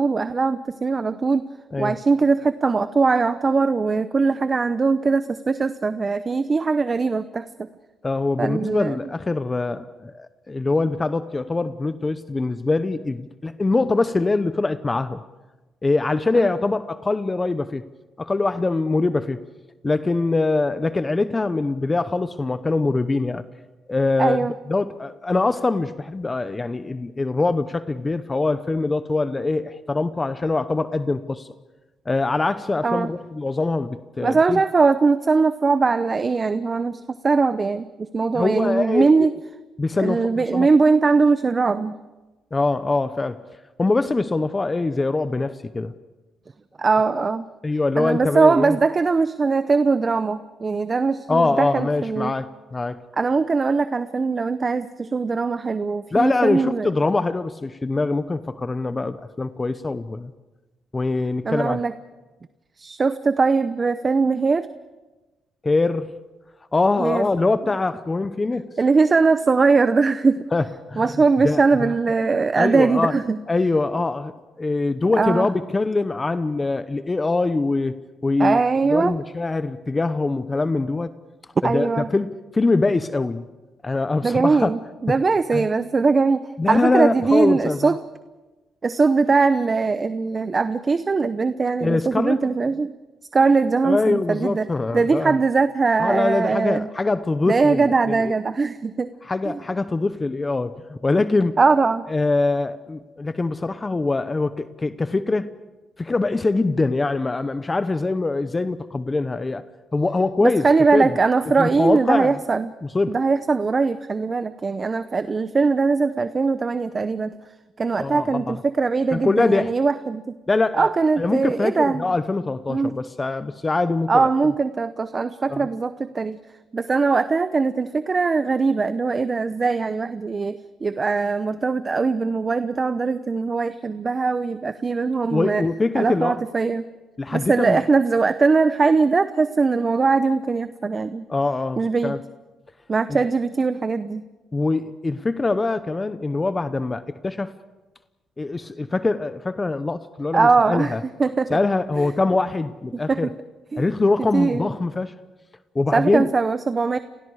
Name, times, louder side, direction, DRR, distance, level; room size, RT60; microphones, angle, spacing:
voice 1, 0.0-1.5 1.8-7.7 8.4-9.0 16.3-16.5 24.2-24.5 32.8-33.1 34.2-39.3 40.0-42.0 46.8-47.5 48.0-52.3 53.2-56.9 61.4-61.9 62.8-64.7 67.0-67.3 68.8-70.4 71.0-73.4 75.2-75.5 78.4-79.2 81.6-82.1 84.2-88.0 88.8-92.9 93.3-94.7 94.9-96.9 97.5-99.1 99.4-99.6 101.6-102.1 110.4-112.7 113.1-117.3 117.8-120.4 120.7-122.1 122.7-123.0 124.1-126.4 126.7-135.7 135.9-136.8 137.3-141.2 141.8-142.2 142.9-144.2 150.3-150.9 151.2-151.6 152.0-152.1 152.9-153.2 153.7-153.8 154.3-154.7 155.9-157.0, right 4 dB, 30° right, 13 dB, 0.7 m, -21 dB
voice 2, 8.0-15.2 15.8-17.8 18.2-19.5 19.8-23.4 23.9-24.4 24.7-31.5 32.1-34.6 38.3-39.3 39.8-40.7 42.5-43.4 43.8-45.9 47.6-48.8 51.3-53.0 56.1-60.3 60.9-61.8 65.6-66.1 66.7-68.7 70.5-71.9 72.6-73.1 73.5-74.3 74.6-78.6 78.9-81.1 81.6-83.4 83.8-84.7 85.5-85.7 86.6-87.9 91.8-92.4 93.8-95.4 96.0-98.3 99.3-101.6 102.1-105.5 106.0-109.6 109.9-110.7 110.9-111.2 111.6-112.4 112.8-113.1 118.0-118.6 119.1-119.7 120.5-120.9 121.2-124.3 125.5-125.7 135.3-136.4 137.2-137.8 141.3-142.2 143.1-143.2 144.5-147.5 148.4-151.0 151.5-153.3 153.8-155.1 155.7-156.3, left 3 dB, 25° left, 12 dB, 0.9 m, -23 dB
30.0 x 24.0 x 4.9 m, 1.1 s
cardioid pair, 90°, 0 cm